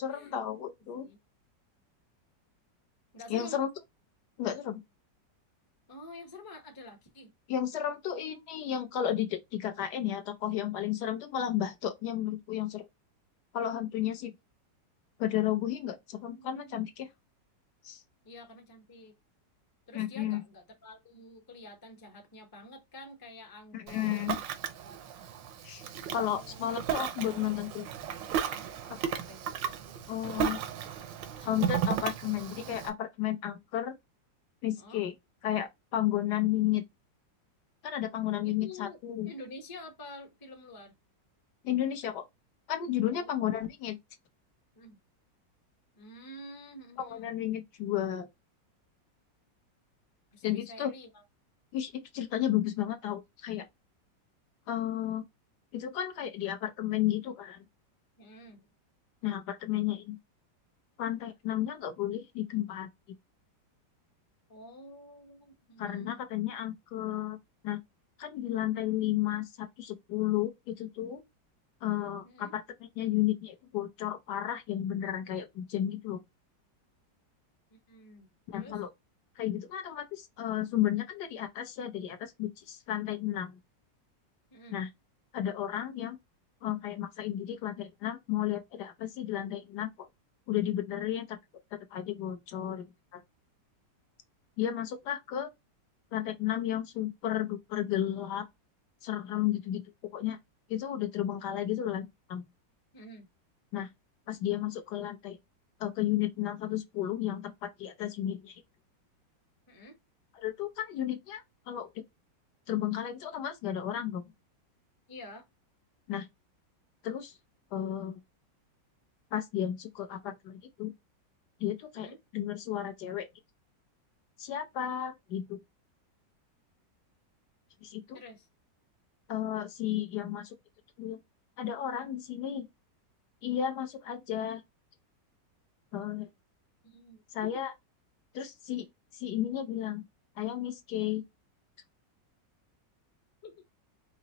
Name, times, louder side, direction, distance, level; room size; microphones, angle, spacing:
voice 1, 0.0-1.1 3.3-3.7 4.4-4.8 7.5-12.9 13.5-14.3 15.2-17.1 17.8-18.0 19.9-20.4 23.7-24.4 25.6-25.8 26.1-27.9 28.9-29.0 30.1-30.6 31.4-33.9 34.6-35.1 35.4-36.8 37.8-39.3 41.6-42.3 42.7-44.0 47.0-48.3 50.4-50.9 51.7-53.7 54.7-55.2 55.7-57.6 59.2-60.2 61.0-63.2 65.8-67.4 67.6-67.8 68.2-71.2 71.8-76.2 78.5-78.9 79.4-83.5 84.7-84.9 85.3-86.2 86.6-90.1 90.5-91.4 91.9-92.9 93.1-93.2 94.6-95.5 96.1-98.5 99.0-99.8 100.1-100.4 100.7-102.4 103.7-103.9 104.3-105.4 105.8-108.6 110.3-112.0 112.7-114.2 116.1-116.3 117.0-117.4 117.7-118.2 119.3-120.9 121.6-123.3 124.4-125.6 127.8-128.2 129.3-130.6 131.0-131.2 131.6-132.7 133.4-134.6 135.9-136.3 137.3-137.7 138.3-138.9 139.1-140.0 140.4-141.2, left 11 dB, 70° left, 1.1 m, -33 dB
voice 2, 3.1-3.6 5.9-7.3 16.2-16.9 18.2-19.2 19.9-24.4 24.8-25.0 26.1-26.8 29.3-29.5 34.8-35.0 38.4-39.0 39.2-40.9 43.1-43.3 44.7-45.0 46.0-47.3 50.3-51.2 58.2-58.6 64.5-66.2 72.2-72.5 77.7-78.8 84.5-84.8 102.9-103.3 109.7-110.0 115.1-115.5 122.0-122.2 128.1-128.5 136.8-137.5 143.4-143.5, left 1 dB, 25° left, 0.5 m, -49 dB
Ocean, 23.9-32.9, right 8 dB, 85° right, 1.4 m, -35 dB
5.0 x 2.8 x 2.8 m
omnidirectional pair, 2.0 m